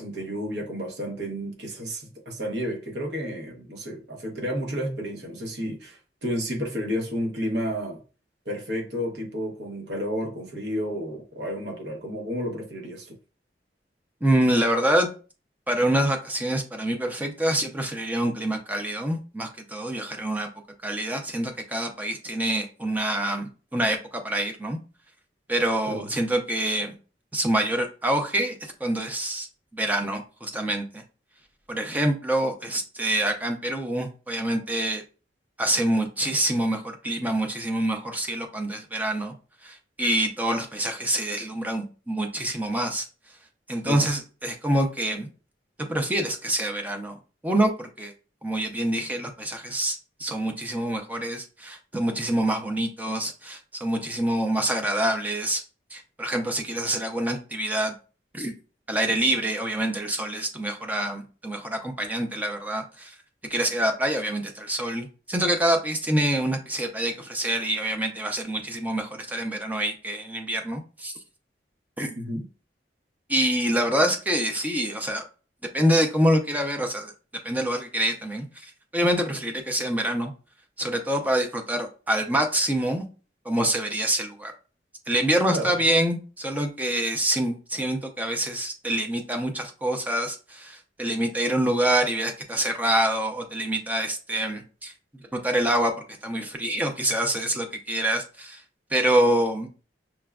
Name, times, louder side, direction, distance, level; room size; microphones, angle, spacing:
voice 1, 0.0-8.0 8.4-13.1 25.9-26.1 43.8-44.0 72.1-72.5 85.5-85.7, equal, 70° right, 1.0 m, -31 dB
voice 2, 14.2-15.1 15.7-20.5 20.8-24.8 25.5-27.0 27.3-29.5 29.7-31.0 31.7-35.0 35.6-39.3 39.6-43.1 43.7-45.3 45.9-48.1 48.4-55.6 55.9-57.9 58.3-58.5 58.9-63.1 63.5-71.1 72.0-72.3 73.3-75.2 75.7-77.1 77.4-80.3 80.8-83.1 83.4-84.5 85.1-94.9 95.3-95.9 96.2-98.6 98.9-99.7, right 1 dB, 10° right, 0.5 m, -26 dB
5.8 x 2.2 x 2.3 m
head